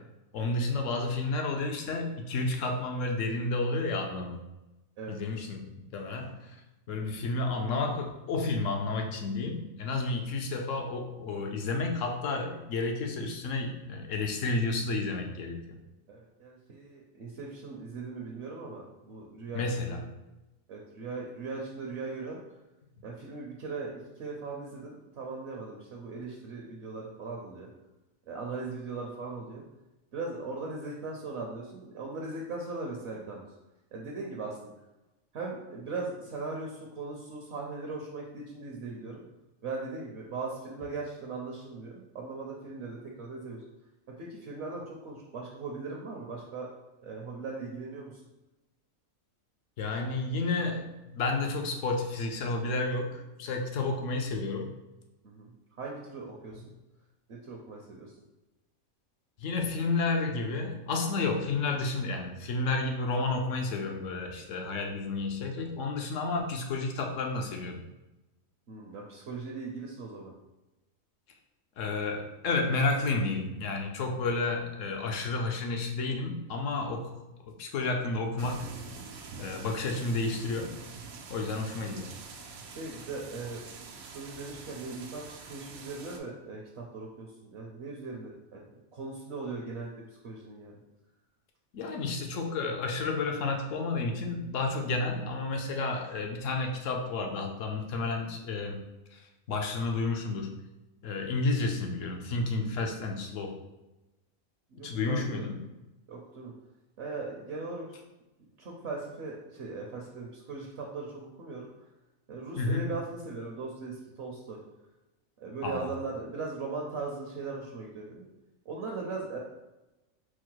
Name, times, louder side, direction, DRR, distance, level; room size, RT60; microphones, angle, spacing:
voice 1, 0.3-4.4 5.1-5.7 5.9-6.6 6.9-15.8 19.5-20.0 49.8-54.7 59.4-67.8 71.8-77.2 77.6-78.7 79.4-80.7 81.3-82.1 91.7-98.8 99.1-99.2 99.5-100.5 101.0-103.6 104.8-105.6 112.6-112.9 115.6-115.9, left 3 dB, 70° left, 3 dB, 0.9 m, -31 dB
voice 2, 16.1-19.9 20.7-22.4 23.0-27.7 28.3-29.6 30.1-33.5 33.9-34.7 35.3-39.2 39.6-43.6 44.2-46.7 47.0-48.1 55.2-56.6 57.3-58.1 68.7-70.3 79.6-79.7 82.8-83.6 83.9-88.6 88.9-90.7 104.7-105.5 106.1-106.5 107.0-107.9 108.6-111.7 112.3-114.6 115.4-118.2 118.7-119.4, right 3 dB, 60° right, -2 dB, 0.8 m, -39 dB
sound 1, 78.4-86.2, right 4 dB, 85° right, 1.1 m, -45 dB
4.6 x 2.0 x 4.5 m, 1.0 s
omnidirectional pair, 1.4 m